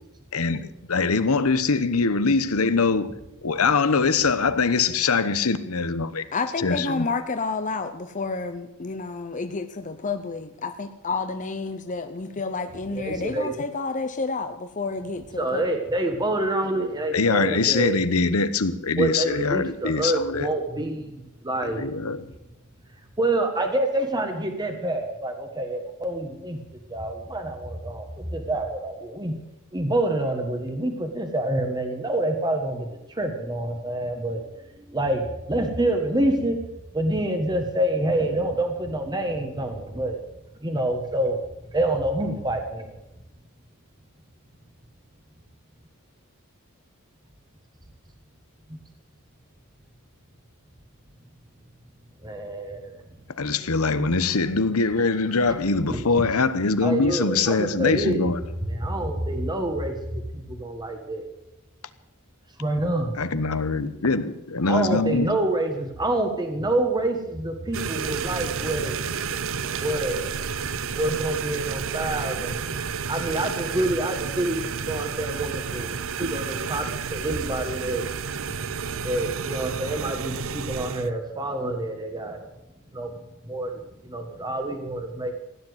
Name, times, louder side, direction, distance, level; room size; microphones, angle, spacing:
voice 1, 0.3-3.1 3.4-6.2 6.6-7.1 17.1-20.5 21.6-22.2 53.4-58.4 63.2-65.3, left 4 dB, 85° left, 1.1 m, -23 dB
voice 2, 6.3-15.6, left 4 dB, 35° left, 0.8 m, -30 dB
voice 3, 12.9-13.5 15.4-18.0 19.0-21.9 23.2-26.6 26.9-29.3 29.7-34.4 34.9-36.6 36.9-40.2 40.6-41.4 41.7-43.0 48.7-48.8 52.2-53.0 55.9-56.0 56.8-58.3 58.7-61.2 62.6-63.2 64.7-69.0 69.8-70.2 71.0-72.6 73.1-75.9 76.2-78.1 79.0-82.5 82.9-83.1 83.5-85.3, right 1 dB, 20° right, 1.4 m, -27 dB
Coffeemaker-steam-hiss, 67.7-81.1, right 6 dB, 65° right, 0.8 m, -31 dB
16.0 x 10.0 x 8.0 m
head